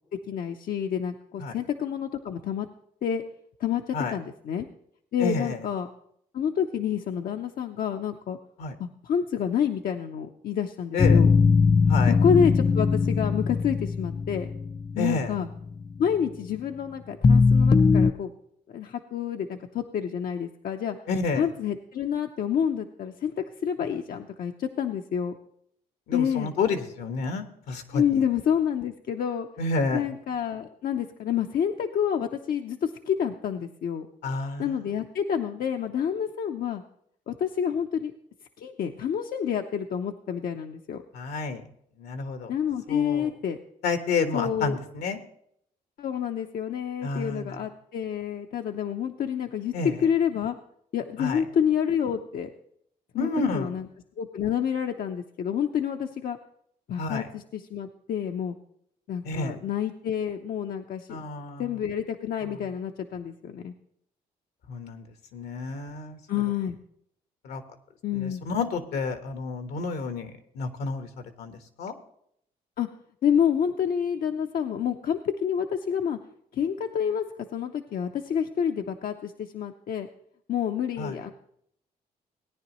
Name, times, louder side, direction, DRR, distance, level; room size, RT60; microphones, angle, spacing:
voice 1, 0.3-2.7 3.0-3.2 3.6-4.7 5.1-5.9 6.3-8.4 8.8-11.3 12.0-14.5 15.0-15.5 16.0-18.3 18.7-21.0 21.3-25.4 26.1-26.5 27.9-29.5 29.9-34.1 34.6-36.8 37.3-38.1 38.6-41.0 42.5-43.6 44.3-44.8 46.0-50.6 50.9-52.5 53.1-53.9 54.2-56.4 56.9-58.6 59.1-61.2 61.6-63.7 66.3-66.8 68.0-68.4 72.8-72.9 73.2-76.2 76.5-77.2 77.5-80.1 80.5-81.3, left 8 dB, 60° left, 4 dB, 0.7 m, -28 dB
voice 2, 5.2-5.6 8.6-8.7 10.9-11.2 11.9-12.1 15.0-15.3 21.1-21.5 26.1-28.2 29.6-30.0 34.2-34.8 41.1-41.6 42.0-42.5 42.9-43.3 43.8-45.2 47.0-47.6 49.7-50.0 51.2-51.4 53.2-53.7 57.0-57.3 59.2-59.5 61.1-61.7 64.7-65.0 65.3-66.2 67.4-67.6 68.1-71.1 71.4-71.5 71.8-71.9 81.0-81.1, left 3 dB, 80° left, 8 dB, 1.4 m, -30 dB
Tones Retro Soothing Radiohead Bell, 11.0-16.1 17.2-18.1, left 4 dB, 25° left, 0.4 m, -20 dB
17.5 x 9.8 x 3.1 m, 0.70 s
supercardioid pair, 65°, 17 cm